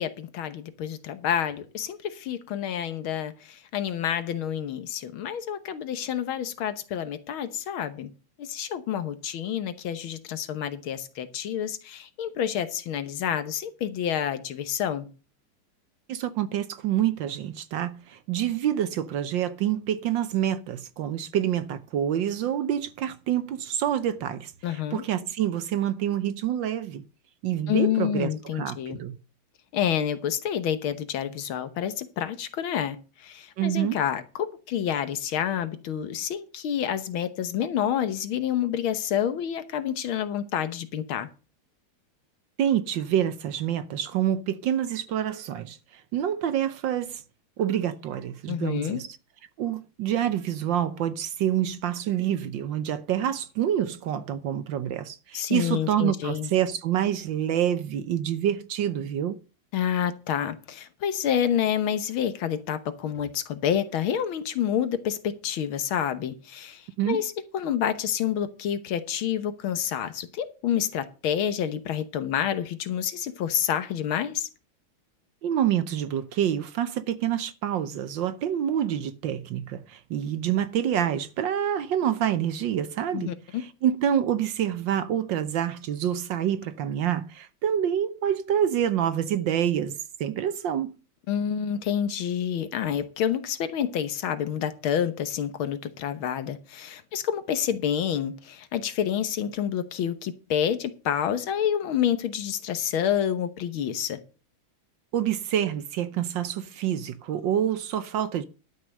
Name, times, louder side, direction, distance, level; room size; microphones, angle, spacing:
voice 1, 0.0-8.1 8.4-15.1 24.6-25.0 27.7-29.0 29.7-41.3 48.5-49.0 55.3-56.5 59.7-74.5 83.1-83.7 91.3-104.2, left 9 dB, 70° left, 1.8 m, -28 dB
voice 2, 16.1-27.0 27.4-29.2 33.6-34.0 42.6-45.8 46.1-47.2 47.6-49.1 49.6-59.4 67.0-67.2 75.4-83.3 83.6-90.9 105.1-108.4, right 10 dB, 65° right, 1.3 m, -27 dB
12.0 x 6.2 x 6.4 m
omnidirectional pair, 2.4 m